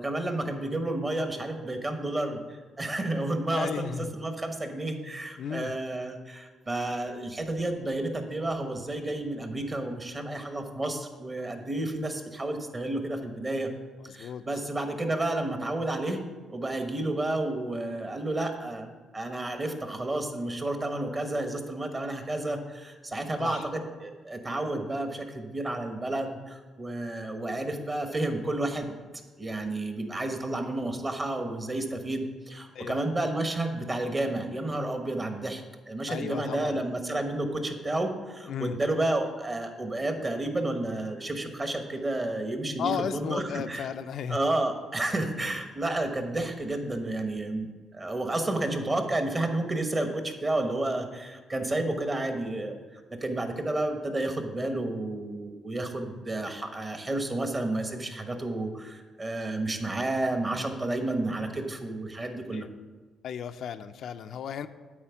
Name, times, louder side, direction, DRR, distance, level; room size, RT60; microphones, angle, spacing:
voice 1, 0.0-2.4 2.8-13.7 14.1-16.2 16.5-28.9 29.4-43.9 44.3-47.7 47.9-52.8 53.2-62.7, right 2 dB, 25° right, 5 dB, 1.2 m, -31 dB
voice 2, 3.5-4.1 5.4-5.7 14.1-14.4 23.4-23.7 32.7-33.0 36.1-36.8 38.5-38.8 42.8-44.4 62.5-62.7 63.2-64.7, left 8 dB, 70° left, 9 dB, 0.4 m, -34 dB
8.7 x 4.3 x 7.0 m, 1.3 s
cardioid pair, 90°, 0 cm